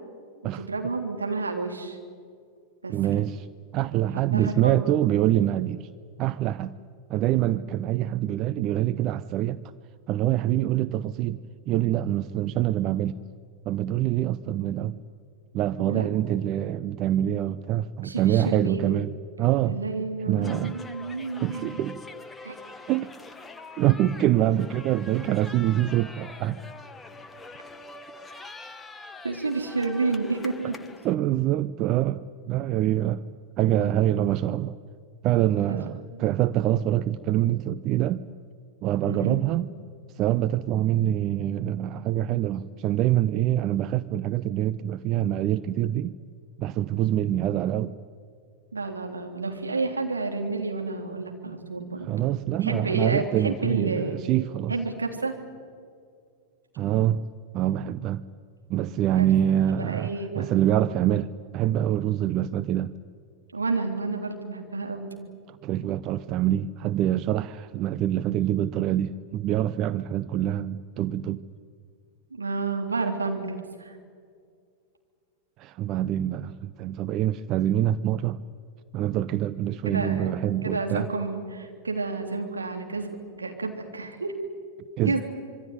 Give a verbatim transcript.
رقم تمانية على الوش بس. ماشي، احلى حد تمام. سمعته بيقول لي مقادير، احلى حد. دايما كان اي حد بيقولها لي بيقولها لي كده على السريع، فاللي هو يا حبيبي قول لي التفاصيل، يقول لي لا مش مش انا اللي بعملها. طب بتقول لي ليه اصلا من الاول؟ لا فواضح ان انت اللي بتعمليها وبتاع، بتعمليها حلو كمان. اه احنا ممكن بعد كده ازاي كان اسيب دي صوت. بالظبط اه، لا يعني حاجة هايلة ما شاء الله. فعلا آه، كتبت خلاص وراك الكلام اللي انت قلتيه ده، وهبقى اجربها. بس يا رب تطلع مني حاجة حلوة، عشان دايما ايه انا بخاف من الحاجات اللي هي بتبقى فيها مقادير كتير دي، لحسن تبوظ مني هزعل اوي. لا لا لا، لو في اي حاجة رنلي وانا اقول لك على طول برضه. خلاص لا، بتحب انا عرفت ايه؟ ان بتحب في ال... شيف خلاص. بتحب الكبسة؟ اه اه بحبها، بس يعني بقى آه، ايه؟ بس اللي بيعرف يعملها. بحب اوي الرز البسمتي ده. وانا وانا برضه بحبها قوي. تلاقيك بقى بتعرف تعمليه، حد شرح المقادير اللي فاتت دي بالطريقة دي، بيعرف يعمل الحاجات كلها توب التوب. اه بعرف اعمل كبسة. وبعدين بقى، طب ايه مش هتعزمينا في مرة؟ هنفضل كده كل شوية كده نقول أنا بحب كده وبتاع. اعزمكم، كده اعزمكم على كذب ك... ك... ك... كذب. كذب.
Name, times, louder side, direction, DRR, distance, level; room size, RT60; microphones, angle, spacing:
voice 1, 0.4-2.0 2.8-2.9 4.3-4.9 15.8-16.1 18.0-18.9 19.7-21.8 22.4-22.5 29.2-30.8 33.8-34.0 35.7-35.8 36.1-36.3 39.0-39.4 48.7-52.1 52.6-54.2 54.7-55.4 59.2-59.3 59.8-60.5 63.5-65.1 72.3-74.0 79.9-84.3 85.1-85.2, right 3 dB, 75° right, 3 dB, 3.5 m, -30 dB
voice 2, 2.9-3.5 3.7-5.9 6.2-6.7 7.1-9.6 10.1-11.4 11.7-13.2 13.7-15.0 15.5-19.1 19.4-19.8 20.3-20.8 21.4-22.0 22.9-23.1 23.8-26.6 31.0-33.2 33.6-34.7 35.2-38.2 38.8-39.7 40.2-46.1 46.6-47.9 52.0-54.7 56.8-57.2 57.5-58.2 58.7-62.9 65.6-71.4 75.6-78.4 78.9-81.1 85.0-85.2, right 12 dB, 35° right, 14 dB, 0.6 m, -25 dB
sound 1, 20.4-31.1, left 3 dB, 10° left, 1.3 m, -44 dB
26.0 x 23.5 x 9.6 m, 2.2 s
figure-of-eight pair, 90°, 0 cm